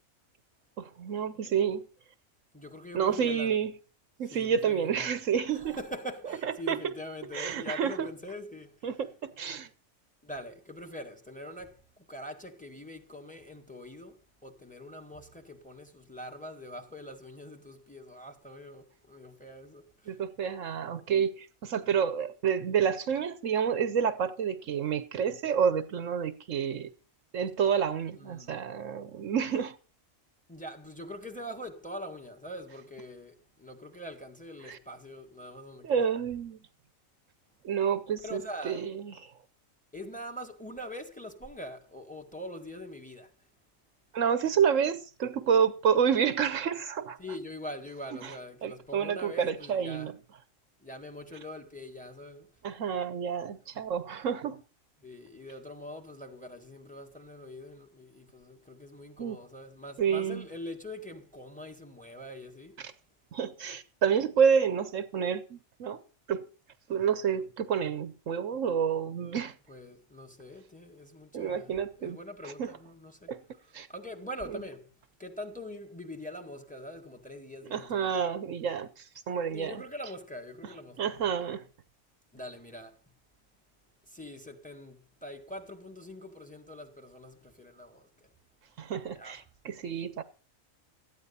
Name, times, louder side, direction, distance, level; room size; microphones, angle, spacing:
voice 1, 0.8-1.8 2.9-3.7 4.2-5.8 6.7-6.8 7.3-8.1 8.8-9.7 20.1-26.9 27.3-29.8 34.6-34.8 35.8-36.6 37.6-39.3 44.1-47.2 48.2-48.3 48.6-50.2 52.6-54.6 59.2-59.4 60.0-60.5 62.8-62.9 63.3-66.0 66.3-66.4 66.9-69.5 71.3-72.2 72.4-72.7 73.3-73.4 73.7-73.9 77.7-79.8 81.0-81.6 88.8-90.2, right 7 dB, 70° right, 1.2 m, -29 dB
voice 2, 2.5-3.6 4.3-5.2 5.5-8.7 10.2-11.7 12.1-14.2 14.4-19.8 28.1-28.5 30.5-36.1 38.2-38.8 39.9-43.3 47.2-50.1 50.8-52.5 55.0-62.7 69.7-73.3 73.9-74.9 75.2-78.2 79.5-81.0 82.3-82.9 84.1-88.0 89.1-89.4, left 1 dB, 5° left, 1.9 m, -43 dB
13.5 x 9.3 x 5.5 m
omnidirectional pair, 1.4 m